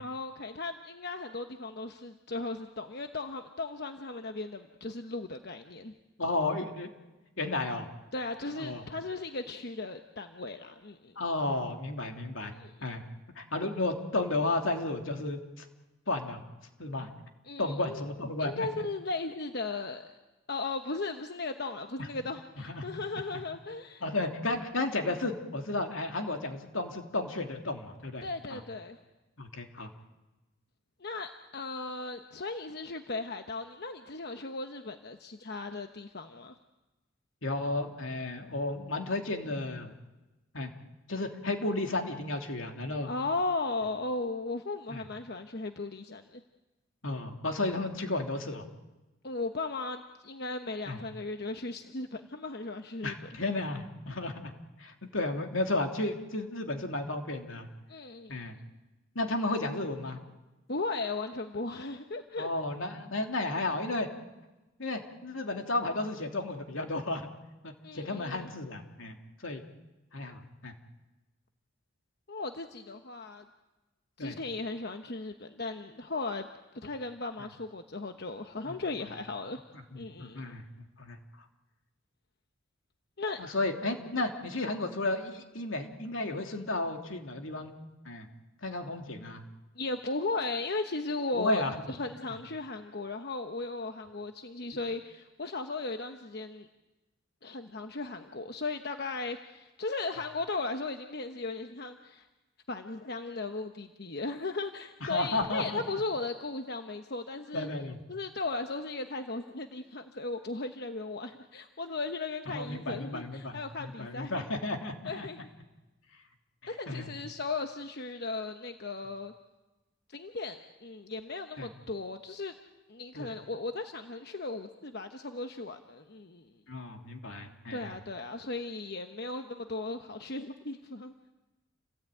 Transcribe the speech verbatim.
OK，它应该很多地方都是最后是洞，因为洞他们洞算是他们那边的，就是路的概念。哦，原原来哦，对啊，就是哦它就是一个区的单位啦。嗯嗯哦，明白明白，哎，啊，如如果动的话，在日文就是断了，是吗？动嗯，应贯什么动贯？应该是类似的。哦哦，不是不是那个洞啊，不是那个洞。啊，对，刚刚讲的是我知道，哎，韩国讲的是洞是洞穴的洞嘛，对不对？对对啊对。，OK，好，那呃，所以你是去北海道，你那你之前有去过日本的其他的地方吗？有，哎，我蛮推荐的，哎，就是黑部立山一定要去啊，然后，哦哦，我父母还哎，蛮喜欢去黑布利山的。哦哦，所以他们去过很多次哦，我爸妈应该每两哎，三个月就会去日本，他们很喜欢去日本。天哪，对啊，没没有错啊，去去日本是蛮方便的啊，嗯嗯，哎，那他们会讲日文吗？不会，完全不会。哦，那那那也还好，因为因为日本的招牌都是写中文的比较多啊，呃，嗯写他们汉嗯嗯。字的，嗯，所以还好，嗯，因为我自己的话，之对，前也很喜欢去日本，但后来不太跟爸妈嗯出国之后就，好像嗯就也还好了。嗯嗯嗯嗯。嗯嗯，OK，那那所以，哎，那你去韩国除了医医美，应该也会顺道去哪个地方，哎，看看风景啊？也不会，因为其实我不会啊，很常去韩国，然后我有韩国亲戚，所以我小时候有一段时间很常去韩国，所以大概就是韩国对我来说已经变成是有点像返乡的目的地了。所以它也它不是我的故乡，没错，但是对对对，就是对我来说是一个太熟悉的地方，所以我不会去那边玩，我只会去那边看哦，医生，明白明白明白还有看比赛。明白明白，对。而且其实首尔市区的那个景点，嗯，也没有那么嗯，多，就是你可是，能我我在想，可能去个五次吧，就差不多去完了。嗯嗯嗯，哦，明白，对啊哎对啊，所以也没有那么多好去的地方。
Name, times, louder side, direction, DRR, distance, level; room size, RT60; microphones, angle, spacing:
voice 1, 0.0-5.9 8.1-11.1 12.5-12.9 17.4-18.0 18.4-20.1 20.5-24.0 28.2-29.0 31.0-36.6 43.1-46.4 49.2-53.1 57.9-58.3 60.7-62.5 67.8-68.5 72.3-73.4 74.2-76.5 76.7-79.6 80.0-80.5 83.2-83.4 84.1-84.2 89.8-96.7 97.4-102.3 102.7-107.7 108.1-114.4 115.0-115.5 116.7-119.3 120.1-122.6 122.9-126.5 127.7-131.3, left 3 dB, 55° left, 6 dB, 1.1 m, -36 dB
voice 2, 6.2-6.9 7.4-7.9 8.5-8.8 11.2-12.5 12.8-13.0 13.4-15.6 16.1-16.4 16.8-17.1 17.6-18.7 22.6-22.9 24.0-28.6 29.4-29.9 37.4-39.9 40.5-40.7 41.1-43.1 44.9-45.0 47.0-48.6 50.9-51.0 53.0-54.5 54.8-57.7 58.3-58.6 59.1-60.2 62.4-64.1 64.8-67.3 67.6-69.2 69.4-69.6 70.1-70.7 74.2-74.3 78.6-78.8 79.9-80.6 81.0-81.2 83.4-87.7 88.0-88.3 88.6-89.4 91.3-91.7 105.0-106.0 107.5-108.0 112.5-115.3 116.6-117.1 121.6-121.7 123.1-123.3 126.7-127.9, left 2 dB, 80° left, 4 dB, 3.0 m, -33 dB
29.0 x 18.0 x 9.2 m, 1.1 s
head